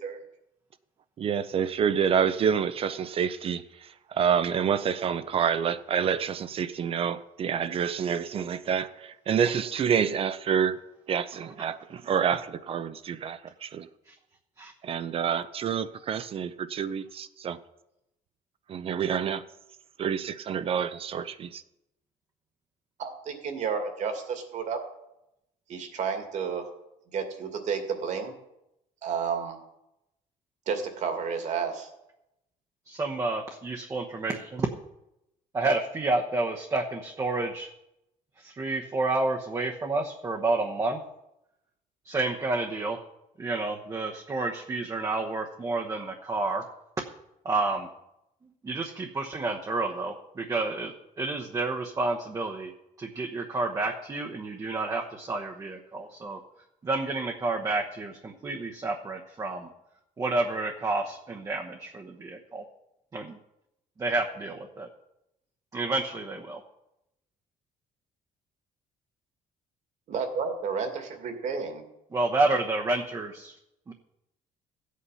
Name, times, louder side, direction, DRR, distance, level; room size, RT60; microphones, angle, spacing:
voice 1, 1.2-10.8 11.1-13.9 14.8-17.6 18.7-19.4 20.0-21.6, right 7 dB, 40° right, 14 dB, 0.7 m, -28 dB
voice 2, 23.0-24.8 25.7-26.7 27.1-28.3 29.0-29.6 30.7-31.9 70.1-71.8, right 6 dB, 55° right, 6 dB, 2.3 m, -31 dB
voice 3, 32.9-34.7 35.5-37.7 38.4-41.0 42.1-43.0 43.4-46.6 47.4-47.9 48.6-50.9 51.2-52.7 53.0-56.4 56.8-59.7 60.2-62.6 63.1-63.4 64.0-64.9 65.7-66.6 72.1-73.5 73.9-74.0, right 2 dB, 25° right, 2 dB, 1.0 m, -29 dB
15.0 x 8.4 x 5.7 m, 0.86 s
cardioid pair, 135°, 14 cm